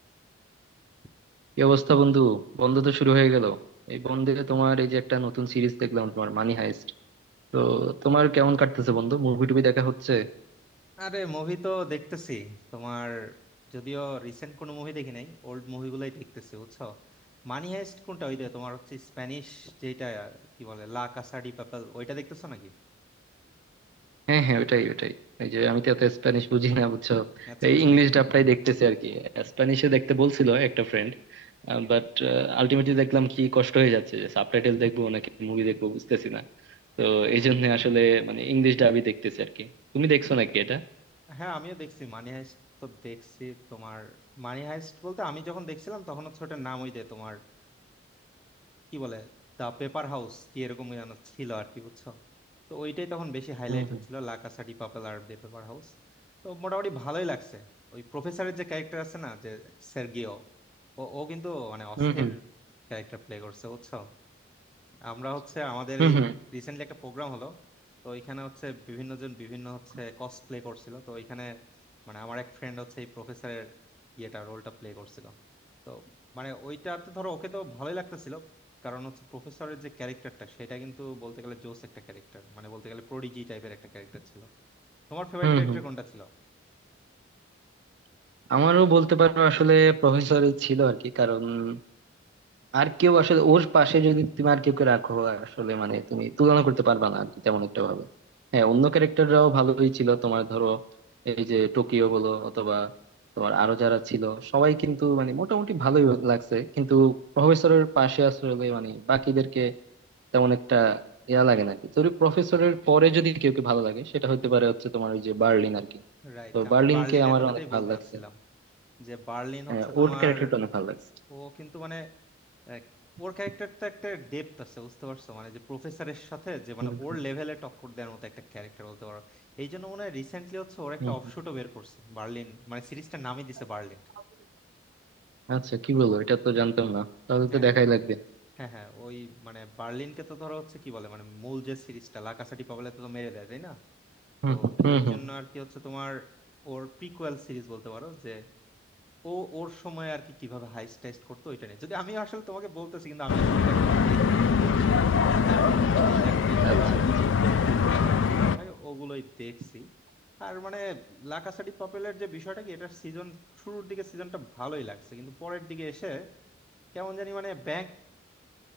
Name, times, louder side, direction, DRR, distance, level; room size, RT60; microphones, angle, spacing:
voice 1, 1.6-3.6 3.9-6.8 7.5-10.3 24.3-25.1 25.4-36.4 37.0-39.7 39.9-40.8 53.7-53.9 62.0-62.3 66.0-66.3 85.4-85.8 88.5-91.8 92.7-98.1 98.5-100.8 101.3-102.9 103.4-109.7 110.3-111.0 111.3-115.9 116.5-118.0 119.7-121.0 126.8-127.0 131.0-131.1 135.5-138.2 144.4-145.2 156.6-157.0, right 6 dB, 65° right, 14 dB, 0.3 m, -23 dB
voice 2, 11.0-13.4 13.7-16.9 17.4-22.7 27.5-27.6 27.9-28.0 41.3-42.5 42.8-47.4 48.9-49.3 49.6-52.2 52.7-55.9 56.4-57.7 57.9-60.4 61.0-62.5 62.9-64.1 65.0-66.2 66.5-67.6 68.0-71.6 72.1-73.7 74.2-75.3 75.9-76.0 76.3-78.4 78.8-84.5 85.1-86.3 116.2-118.4 119.0-120.6 121.3-122.1 122.7-122.8 123.2-134.0 137.5-137.7 138.6-143.8 144.5-146.2 146.6-148.5 149.2-157.0 157.5-159.9 160.4-163.4 163.6-166.3 166.9-167.9, equal, 5° left, 9 dB, 0.4 m, -39 dB
sound 1, 153.3-158.6, left 6 dB, 80° left, 0.4 m, -23 dB
11.5 x 5.6 x 6.5 m, 0.81 s
head